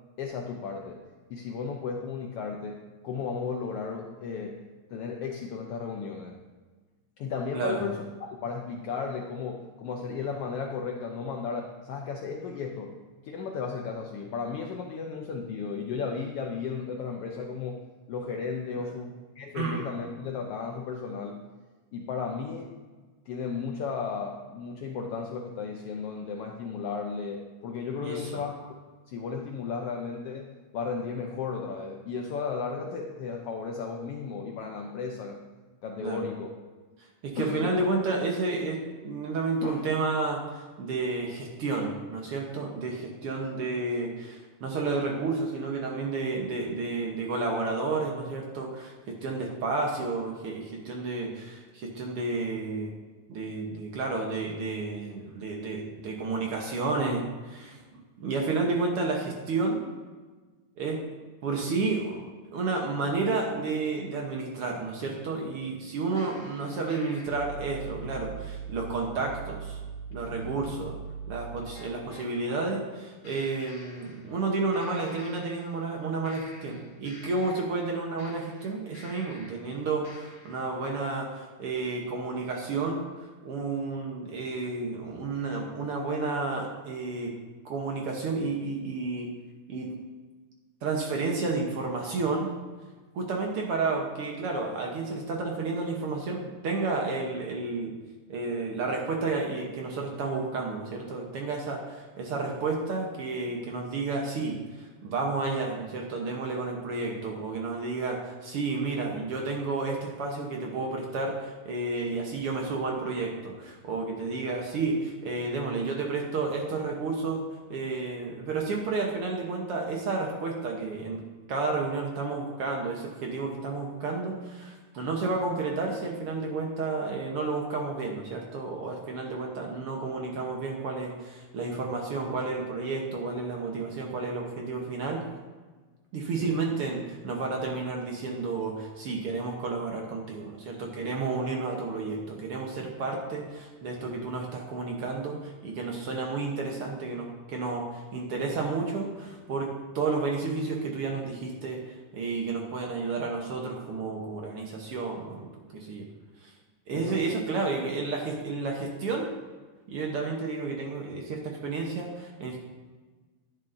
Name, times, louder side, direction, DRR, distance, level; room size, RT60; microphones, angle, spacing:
voice 1, 0.2-4.6 4.9-6.4 7.2-13.0 13.2-17.8 18.1-21.4 21.9-22.7 23.3-28.7 29.1-35.4 35.8-36.5 37.4-37.7 39.6-39.8 136.4-136.6 156.9-157.2, left 5 dB, 75° left, 2 dB, 1.3 m, -34 dB
voice 2, 19.5-19.9 28.0-28.4 36.0-36.2 37.2-52.9 53.3-57.8 58.2-59.9 60.8-61.1 61.4-62.2 62.5-69.8 70.1-71.0 71.3-87.4 87.6-89.3 89.7-89.9 90.8-92.5 93.1-97.9 98.3-117.4 117.7-135.2 136.1-155.5 155.7-156.1 156.4-156.5 156.9-159.3 159.9-162.6, right 3 dB, 60° right, 0 dB, 1.6 m, -31 dB
sound 1, 66.2-72.3 73.2-74.5 74.7-75.9 76.2-79.7 80.0-80.7, right 4 dB, 60° left, 2.8 m, -43 dB
11.0 x 10.5 x 2.6 m, 1.3 s
omnidirectional pair, 3.3 m